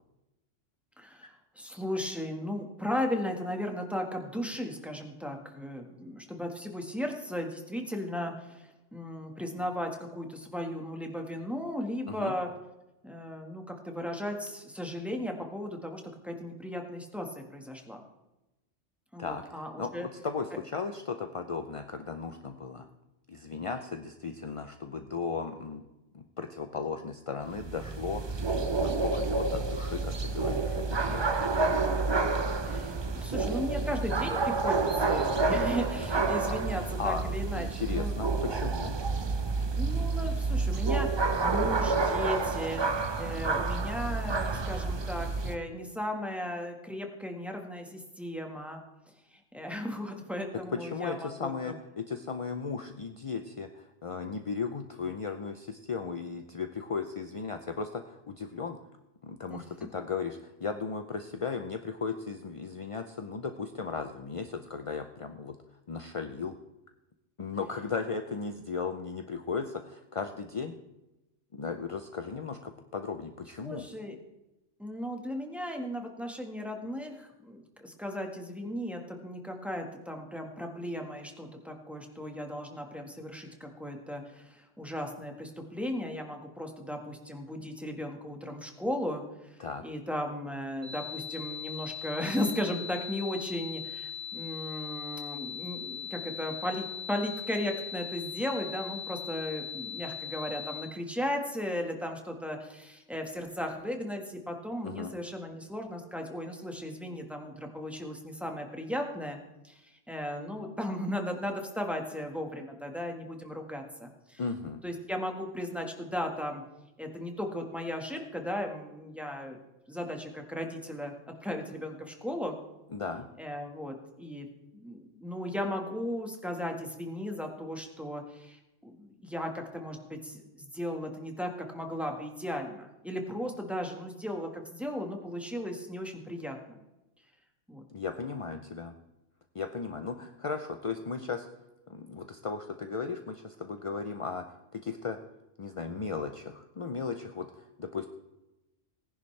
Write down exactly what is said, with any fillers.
Слушай, ну, правильно это, наверно, так от души, скажем так, э, чтобы от всего сердца действительно, м, признавать какую-то свою, ну, либо вину, Мгм. либо, э, ну, как-то выражать сожаление по поводу того, что какая-то неприятная ситуация произошла. Вот, Так, а ну уже вот с тобой э случалось что-то подобное, когда нужно было извиняться действительно, чтобы до, м, противоположной стороны дошло, что это вот от души, как ты говоришь? Слушай, ну, мне каждый день приходится извиняться так А, или иначе. Ну интересно, почему? Ну ну, слушай, у меня муж, дети, э, у меня, скажем так, э, не самая крепкая нервная система. Э, вот Так поэтому почему я эти могу самые там эти самые муж и дети, э, не берегут твою нервную систему и тебе приходится извиняться? Я просто удивлен, м, тому, что ты так говоришь. Я думаю про себя, и мне приходится изв извиняться, ну, допустим, раз в месяц, когда я прям вот нашалил. Но когда я это не сделал, мне не приходится каждый день. Да, расскажи немножко поподробнее, почему? Слушай, ну, для меня именно в отношении родных, м, к сказать: "Извини"- это не какая-то там прям проблема и что-то такое, что я должна прям совершить какое-то ужасное преступление. Я могу просто, допустим, будить ребенка утром в школу Так. и там, э, допустим, немножко, скажем так, не очень, м, м, как это, полит политкорректно это сделать, да, ну, просто, э, мягко говоря, там накричать, э, или там что-то, э, в сердцах выгнать. И потом мне Мгм. совершенно несложно сказать: "Ой, ну, слушай, извини, там утро получилось не самое приятное, э, ну, там надо надо вставать, э, вовремя, тогда не будем ругаться". М, Мгм. то есть я могу признать, что да, там это не тока вот моя ошибка, да, м, я задача как родителя- отправить ребенка в школу. Да. Э, вот и, м, ну, я могу сказать: "Извини за то, что, у я как-то, может быть, сделала это не так, как могла бы, идеально". Или просто даже, ну, сделала, как сделала, но получилось не очень приятно. Вот. Я понимаю тебя. Я понимаю. Ну, хорошо, то есть мы щас, м, вот из того, что ты говоришь, мы щас с тобой говорим о каких-то, не знаю, мелочах. Ну, мелочах, вот, допустим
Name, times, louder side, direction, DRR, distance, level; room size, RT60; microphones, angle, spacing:
voice 1, 1.0-12.5 13.0-18.0 19.1-20.1 32.6-38.1 39.8-41.1 41.4-42.8 43.2-48.8 49.3-51.7 59.5-59.6 73.6-74.1 74.8-109.4 109.6-109.8 110.1-114.4 114.8-116.6 117.0-119.6 119.9-122.6 123.4-124.5 124.8-136.6 137.7-137.8, equal, ahead, 2 dB, 1.4 m, -36 dB
voice 2, 19.2-22.9 23.3-25.8 26.1-28.5 28.8-31.5 37.0-39.0 50.7-58.8 59.2-65.6 65.9-66.5 67.4-70.7 71.5-73.9 89.6-89.9 104.8-105.1 114.4-114.8 122.9-123.3 137.9-139.0 139.5-141.5 141.9-144.4 144.7-145.2 145.6-148.1, left 5 dB, 45° left, 7 dB, 0.4 m, -36 dB
sound 1, 27.4-45.5, right 3 dB, 30° right, 0.5 m, -29 dB
sound 2, 90.8-100.8, left 8 dB, 75° left, 6.0 m, -40 dB
18.5 x 10.5 x 3.3 m, 0.98 s
omnidirectional pair, 1.3 m